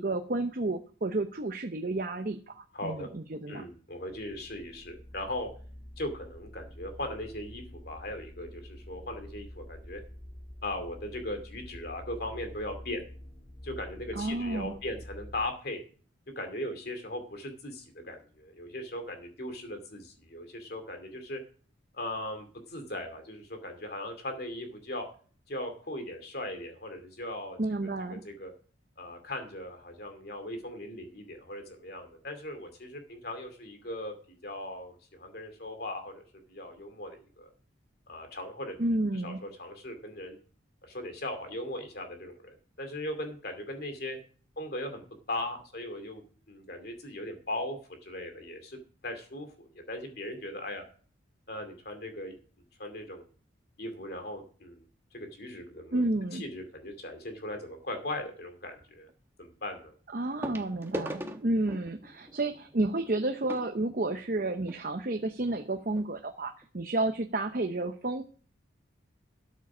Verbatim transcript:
一个关注或者说注视的一个压力吧。好的，你觉得呢？嗯，我会去试一试，然后就可能感觉换的那些衣服吧，还有一个就是说换的那些衣服，感觉啊，我的这个举止啊，各方面都要变，就感觉那个气质要哦，变才能搭配，就感觉有些时候不是自己的感觉，有些时候感觉丢失了自己，有些时候感觉就是嗯不自在吧，就是说感觉好像穿那衣服就要就要酷一点、帅一点，或者是就要这个这个明白，这个呃看着好像要威风凛凛一点或者怎么样的。但是我其实平常又是一个比较喜欢跟人说话，或者是比较幽默的一个啊、尝或者至少嗯，说尝试跟人呃说点笑话，幽默一下的这种人，但是又跟感觉跟那些风格又很不搭，所以我就嗯感觉自己有点包袱之类的，也是不太舒服，也担心别人觉得哎呀，呃你穿这个你穿这种衣服，然后嗯这个举止怎么这个气嗯。质感觉展现出来怎么怪怪的这种感觉，怎么办呢？哦，明白了。嗯，所以你会觉得说，如果是你尝试一个新的一个风格的话，你需要去搭配这个风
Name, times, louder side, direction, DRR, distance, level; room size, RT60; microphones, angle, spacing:
voice 1, 0.0-3.6 14.2-14.8 27.6-28.2 38.8-39.4 55.9-56.4 60.1-68.2, right 2 dB, 45° right, 6 dB, 0.8 m, -31 dB
voice 2, 2.7-3.1 3.5-5.5 6.0-10.0 10.6-13.0 13.6-15.8 16.4-21.4 21.9-25.0 25.5-27.6 28.1-28.5 29.0-37.5 38.1-38.8 39.1-40.4 40.8-44.2 44.6-48.8 49.0-50.8 51.5-52.3 52.8-53.3 53.8-54.8 55.1-56.0 56.3-59.1 59.4-59.9, left 1 dB, 50° left, 6 dB, 2.6 m, -39 dB
sound 1, 4.1-15.5, equal, 25° left, 2.0 m, -47 dB
sound 2, 56.8-57.1 58.8-58.9 60.4-64.8 65.6-65.7 65.9-66.1 66.6-66.7, right 1 dB, 10° right, 1.0 m, -41 dB
13.0 x 7.4 x 6.1 m, 0.42 s
head